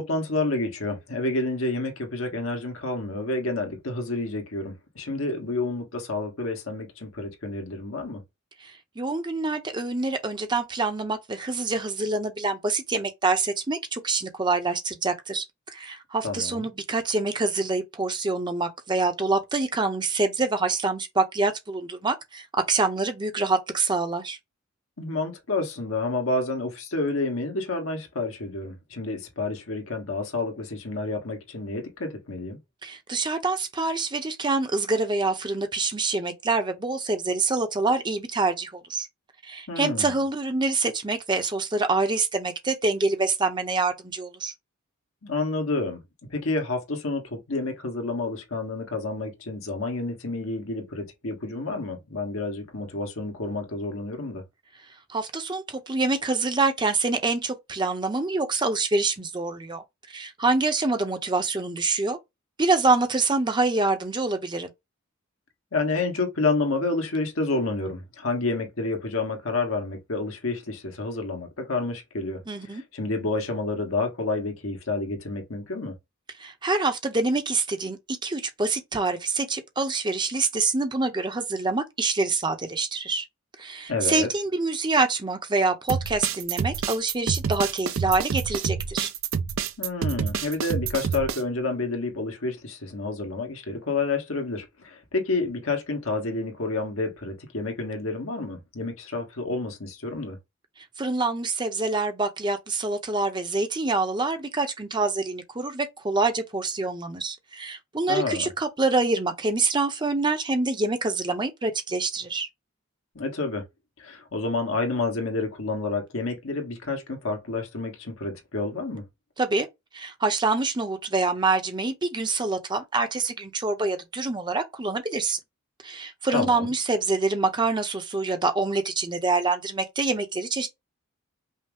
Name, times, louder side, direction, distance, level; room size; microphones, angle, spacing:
voice 1, 0.0-8.2 16.2-16.7 25.0-32.6 39.7-40.2 45.2-46.0 46.3-54.4 65.7-75.9 83.9-84.3 89.8-100.4 108.1-108.5 113.1-113.6 114.0-119.0 126.3-126.7, left 3 dB, 80° left, 1.4 m, -29 dB
voice 2, 8.6-24.4 32.8-39.1 39.4-44.5 55.1-62.2 62.6-64.7 72.5-72.8 76.4-83.2 83.6-89.1 101.0-112.5 119.4-119.7 119.9-125.4 125.8-130.7, right 3 dB, 20° right, 0.7 m, -26 dB
sound 1, 85.9-91.4, right 6 dB, 70° right, 0.5 m, -28 dB
5.5 x 2.1 x 3.4 m
head